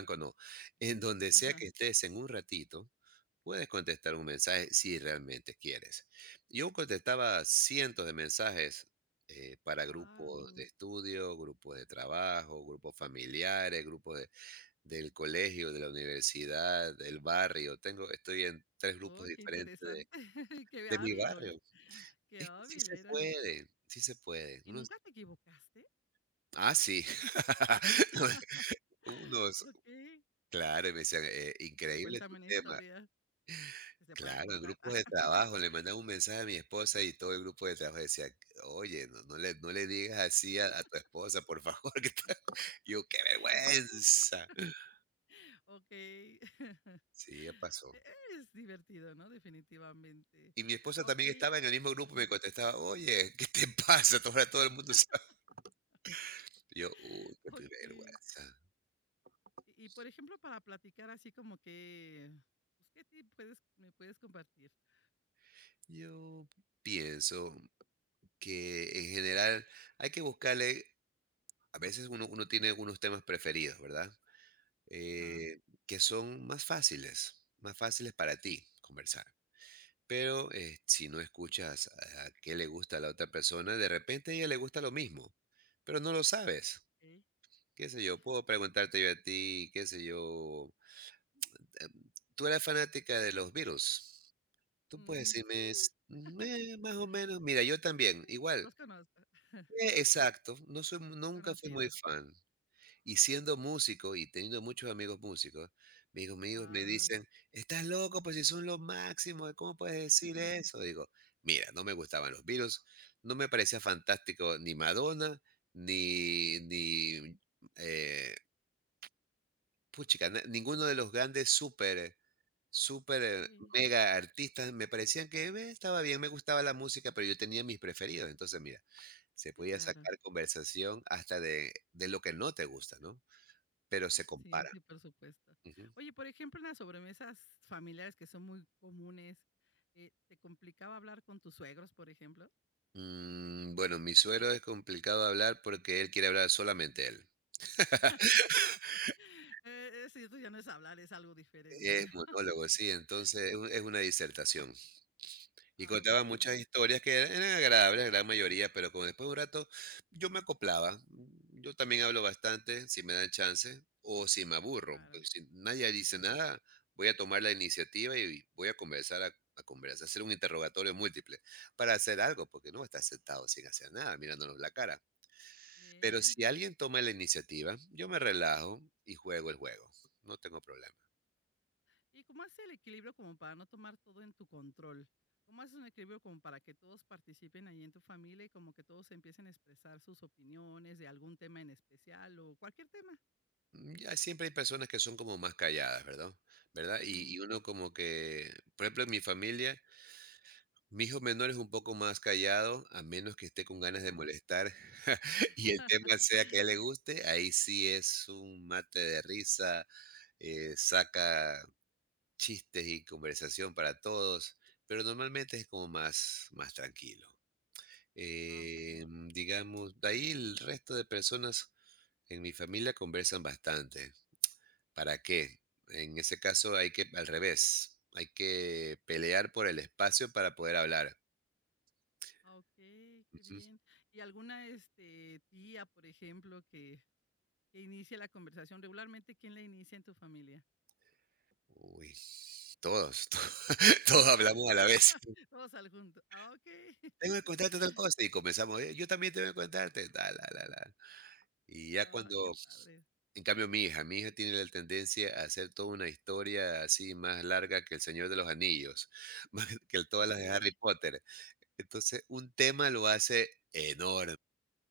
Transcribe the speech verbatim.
blanco no. En donde sea Ujú. que estés en un ratito, puedes contestar un mensaje si realmente quieres. Yo contestaba cientos de mensajes eh, para grupos de Guau. estudio, grupos de trabajo, grupos familiares, grupos de- del colegio, de la universidad, del barrio. Tengo, estoy en tres grupos Oh, qué diferentes de, interesante. Qué de mi hábil, barrio. oye. Qué Es que sí hábil se eras. puede, sí se puede. ¿Y Uno nunca te equivocaste? Ah, sí. Unos Okey. claro, y me decían: "Eh, increíble tu Cuéntame una tema". historia que se pueda Claro, en contar. grupos de trabajo le mandaba un mensaje a mi esposa y todo el grupo de trabajo decía: "Oye, no no le no le digas así a a tu esposa, por favor, que está". Yo: "¡Qué vergüenza!". Okey. Sí, ya pasó. Es divertido, ¿no? Definitivamente. Y mi esposa también Okey. estaba en el mismo grupo y me Ujú. contestaba: "Oye, ¿qué te pasa? Ahora todo el mundo sabe". Yo: "Uy, qué Okey. vergüenza". Y y, por ejemplo, para platicar así como que, pues, ¿qué tip puedes me puedes compartir? Yo pienso que en general hay que buscarle a veces uno uno tiene unos temas preferidos, ¿verdad? Ajá. Eh, que son más fáciles, más fáciles para ti conversar. Pero eh, si no escuchas a, a qué le gusta a la otra persona, de repente a ella le gusta lo mismo, pero no lo sabes. Okey. ¿Qué sé yo? Puedo preguntarte yo a ti, qué sé yo. em, Tú eres fanática de los Beatles. Tú puedes Mm, decirme, sí, "S- eh, más o menos, mira, yo también, igual. los conozco. Eh, exacto, no soy, mu- nunca fui muy Conocidos. fan. Y siendo músico y teniendo muchos amigos músicos, mis amigos me Guau. dicen: "Estás loco, pues si son lo máximo, ¿cómo puedes decir eso?". Digo: "Mira, no me gustaban los Beatles, no me parecía fantástico ni Madonna, ni ni, eh, puchica, na ninguno de los grandes súper súper, eh, Sí. mega artistas, me parecían que, eh, estaba bien, me gustaba la música, pero yo tenía mis preferidos". Entonces, mira, se podía Claro. sacar conversación hasta de de lo que no te gusta, ¿no? Pero se Sí, compara. sí, por supuesto. Ujú. Oye, por ejemplo, en las sobremesas familiares que son muy comunes, eh, ¿te complicaba hablar con tus suegros, por ejemplo? Mm, bueno, mi suegro es complicado de hablar porque él quiere hablar solamente él. Eh, eso eso ya no es hablar, es algo diferente, Es ¿no? monólogo, sí, entonces es un es una disertación. Y Ah, contaba muchas okey. historias que eran eran agradables, la gran mayoría, pero como después de un rato yo me acoplaba. Mm, yo también hablo bastante, si me dan chance, o si me aburro. Claro. Pues, si nadie dice nada, voy a tomar la iniciativa y voy a conversar a a conversar, hacer un interrogatorio múltiple para hacer algo, porque no estar sentado sin hacer nada, mirándonos la cara. Pero Bien. si alguien toma la iniciativa, yo me relajo y juego el juego, no tengo problema. ¿Y cómo haces el equilibrio como para no tomar todo en tu control? ¿Cómo haces un equilibrio como para que todos participen ahí en tu familia y como que todos empiecen a expresar sus opiniones de algún tema en especial o cualquier tema? Mm, Ya siempre hay personas que son como más calladas, ¿verdad? ¿Verdad? Y, Ujú. y uno como que, por ejemplo, en mi familia, mi hijo menor es un poco más callado, a menos que esté con ganas de Ajá. molestar y el tema sea que a él le guste, ahí sí es un mate de risa, eh, saca chistes y conversación para todos, pero normalmente es como más, más tranquilo. Eh, Okey. digamos, de ahí el resto de personas en mi familia conversan bastante. ¿Para qué? En ese caso hay que, al revés, hay que pelear por el espacio para poder hablar. Okey, qué Ujú. bien. ¿Y alguna, este, tía, por ejemplo, que que inicie la conversación? Regularmente, ¿quién la inicia en tu familia? Uy, todos, to- todos hablamos a la vez. Todos al junto. Ah, okey. Tengo que contarte tal cosa y comenzamos, "Eh, yo también tengo que contarte, tal, la, la, la". Y ya Ah, qué cuando, padre. en cambio mi hija, mi hija tiene la tendencia a hacer toda una historia así más larga que El Señor de los Anillos, más que todas las de Harry Okey. Potter. Entonces, un tema lo hace enorme.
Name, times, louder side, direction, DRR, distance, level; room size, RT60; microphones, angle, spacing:
voice 1, 0.0-2.8 3.5-8.8 9.3-20.0 20.9-21.6 21.9-22.1 22.4-22.5 23.1-23.6 23.9-24.9 26.5-28.8 29.1-29.6 30.5-32.2 32.5-32.8 33.5-44.9 47.3-47.9 50.6-55.0 56.0-56.5 56.8-58.5 65.6-66.5 66.8-67.7 68.4-70.9 71.7-74.1 74.4-74.5 74.9-75.6 75.9-77.3 77.6-78.6 78.9-79.2 79.6-85.3 85.9-86.8 87.8-91.2 91.7-91.9 92.4-94.2 94.9-98.7 99.7-102.3 102.8-107.2 107.5-111.1 111.4-115.4 115.7-117.4 117.8-118.4 119.9-122.1 122.7-133.2 133.9-134.7 135.8-135.9 142.9-147.2 147.6-149.2 149.5-149.6 151.7-155.5 155.8-169.3 169.7-175.0 175.4-179.9 180.3-180.9 193.7-196.3 196.7-200.6 200.9-211.7 212.4-214.5 214.9-217.3 217.8-221.7 222.3-224.1 224.4-224.5 225.0-225.6 225.9-231.1 232.2-232.3 233.4-233.7 241.8-245.1 246.3-246.4 247.2-251.4 251.7-252.9 253.4-261.5 261.9-264.4, right 6 dB, 55° right, 2.2 m, -35 dB
voice 2, 1.3-1.7 9.9-10.7 19.0-21.5 21.7-23.3 24.7-25.9 27.9-28.6 29.0-30.2 31.8-33.1 34.0-35.3 35.7-35.8 43.3-44.0 45.3-47.0 47.3-51.4 52.0-52.3 56.9-58.5 59.7-62.4 63.0-65.1 75.1-75.4 87.0-87.2 88.1-88.2 94.9-95.9 96.4-96.5 97.1-97.3 98.2-98.3 98.6-99.7 101.3-101.9 106.5-107.1 110.0-110.5 123.4-123.7 129.6-130.1 134.1-139.4 139.9-140.1 140.4-142.5 148.1-148.2 149.2-152.6 153.1-153.4 155.8-156.6 164.9-165.2 166.1-166.2 175.8-176.4 181.9-185.1 185.5-193.2 197.0-197.4 204.0-204.3 205.8-205.9 206.3-206.7 218.5-219.1 232.4-237.0 237.7-240.6 244.3-244.5 244.8-247.3 247.7-248.0 251.9-252.4 252.7-253.0 260.1-260.7, left 2 dB, 75° left, 7.6 m, -53 dB
open air
head